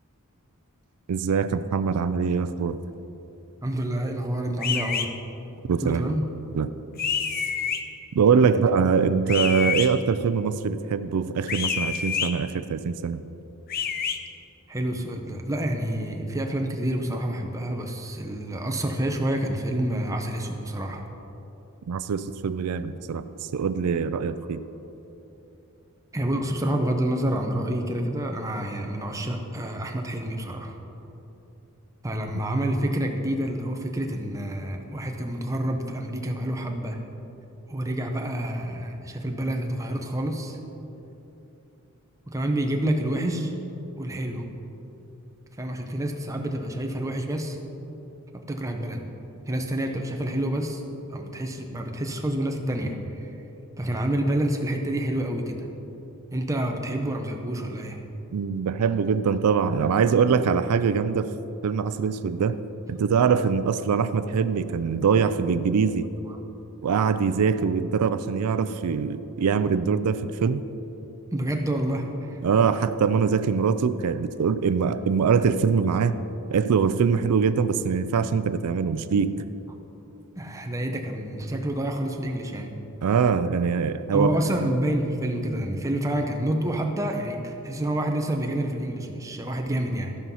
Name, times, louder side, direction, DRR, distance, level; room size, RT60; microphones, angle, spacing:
voice 1, 1.1-2.8 5.7-6.0 6.5-6.7 8.1-13.2 21.9-23.3 23.5-24.6 58.3-61.3 61.6-62.6 62.9-66.1 66.8-70.6 72.4-76.2 76.5-79.3 83.0-84.3, right 6 dB, 90° right, 12 dB, 0.4 m, -23 dB
voice 2, 3.6-5.1 5.8-6.2 14.7-21.0 26.1-30.8 32.0-37.0 37.7-40.6 42.3-43.5 44.0-44.4 45.6-47.6 48.3-49.1 49.5-50.8 51.1-53.3 53.8-55.7 56.3-58.0 71.3-72.4 80.4-82.7 84.1-90.2, right 1 dB, 15° right, 2 dB, 0.8 m, -28 dB
sound 1, 4.6-5.1 7.0-7.8 9.3-9.9 11.5-12.3 13.7-14.2, left 7 dB, 40° left, 0.6 m, -27 dB
13.5 x 5.6 x 5.6 m, 3.0 s
head